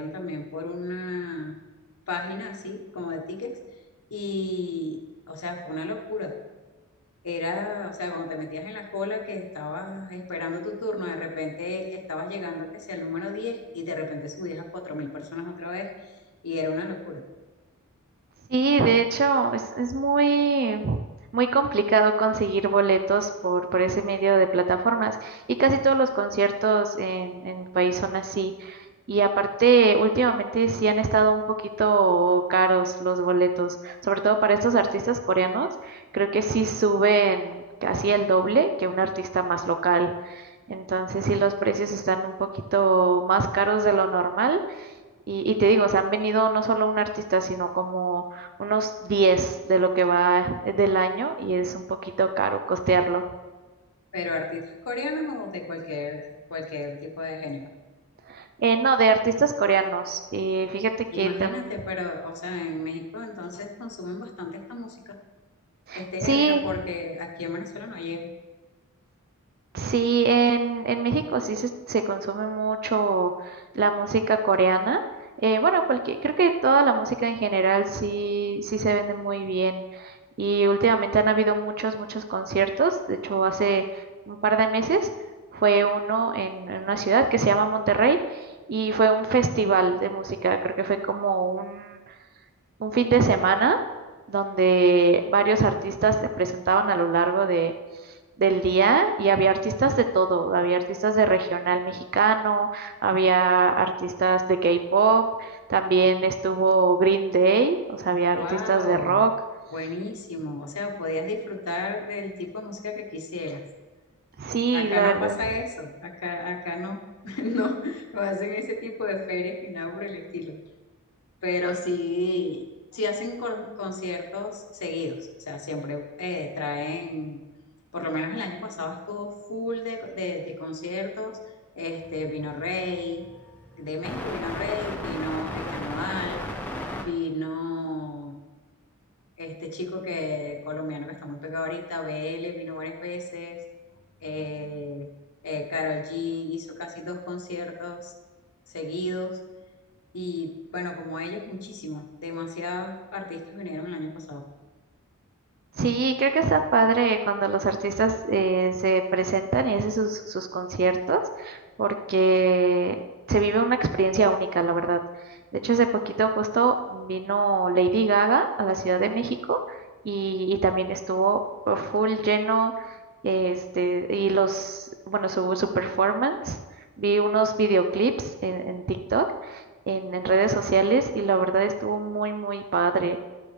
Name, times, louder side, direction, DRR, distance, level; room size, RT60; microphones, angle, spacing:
voice 1, 0.0-1.6 2.1-3.6 4.1-5.0 5.3-6.3 7.2-15.9 16.4-17.2 54.1-57.7 61.1-65.2 66.0-68.3 108.3-109.2 109.7-113.6 114.7-120.6 121.4-122.6 122.9-125.2 125.5-127.4 127.9-131.3 131.8-133.2 133.7-136.4 137.0-138.3 139.4-143.6 144.2-145.1 145.4-148.1 148.7-149.4 150.1-154.4, left 3 dB, 85° left, 2 dB, 1.0 m, -32 dB
voice 2, 18.5-21.0 21.3-31.4 31.8-40.4 40.7-44.9 45.3-53.2 58.3-60.9 61.2-61.7 65.9-66.6 69.7-75.0 75.4-80.1 80.4-83.8 84.3-85.1 85.5-88.2 88.7-92.0 92.8-93.8 94.3-97.7 98.4-109.3 114.4-115.4 155.8-162.9 163.3-165.0 165.6-169.8 170.0-171.4 171.7-172.9 173.2-176.6 177.0-183.2, right 4 dB, 45° right, 9 dB, 0.4 m, -23 dB
sound 1, 132.0-137.1, left 1 dB, 10° left, 0.8 m, -35 dB
13.0 x 7.0 x 3.3 m, 1.3 s
head